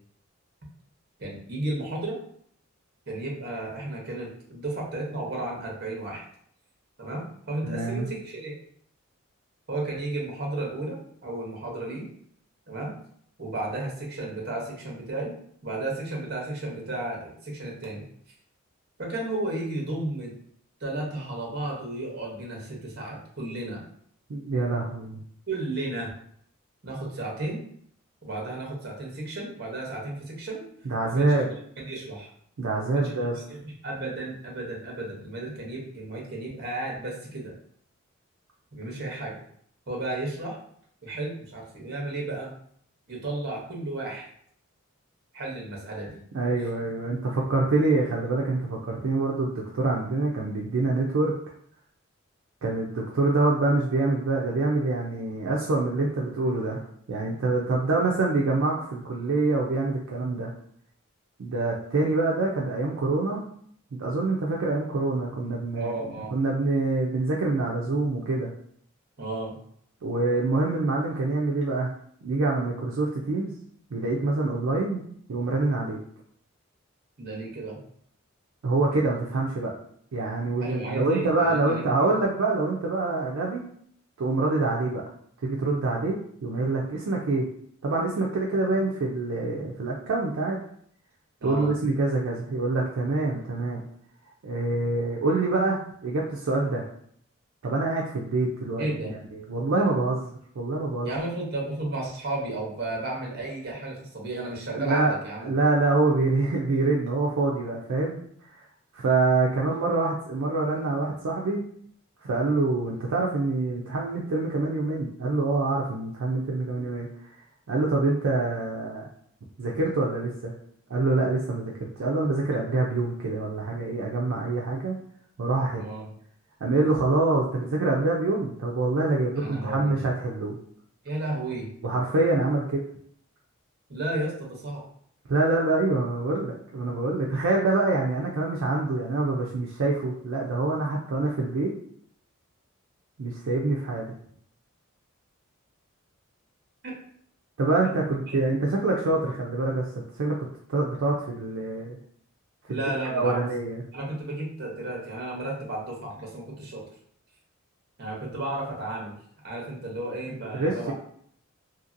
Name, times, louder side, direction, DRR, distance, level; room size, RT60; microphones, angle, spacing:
voice 1, 1.2-2.2 3.1-6.2 7.0-8.6 9.7-12.1 12.7-12.9 13.4-15.3 15.6-18.0 19.0-20.3 20.8-23.8 25.5-26.1 26.8-27.6 28.2-30.6 31.1-31.4 31.8-32.3 32.9-33.1 33.5-37.5 38.7-39.3 39.9-40.6 41.0-42.5 43.1-44.3 45.3-46.2 65.7-66.4 69.2-69.5 77.2-77.8 80.6-82.1 91.4-91.7 98.8-99.1 101.0-105.5 125.8-126.1 129.4-129.9 131.0-131.7 133.9-134.8 146.8-147.0 148.3-148.4 152.7-153.4 153.9-156.8 158.0-159.1 159.4-160.9, right 2 dB, 50° right, -1 dB, 0.9 m, -33 dB
voice 2, 7.6-8.1 24.3-25.2 30.9-31.5 32.6-33.4 46.3-51.3 52.6-60.5 61.4-63.4 63.9-66.0 66.3-68.5 70.0-71.9 72.2-73.5 73.9-75.0 75.3-76.0 78.6-79.7 80.1-83.7 84.2-85.0 85.4-87.5 87.8-90.6 91.4-93.8 94.4-96.9 97.6-101.1 104.7-105.1 105.4-108.2 108.5-108.6 108.9-111.6 112.2-117.1 117.7-119.1 119.6-120.5 120.9-125.0 125.4-125.9 126.6-130.6 131.8-132.8 135.3-141.7 143.2-144.1 147.6-152.0 152.7-152.8 153.1-153.8 160.5-160.9, right 2 dB, 75° right, -2 dB, 0.4 m, -26 dB
2.8 x 2.6 x 2.5 m, 0.64 s
head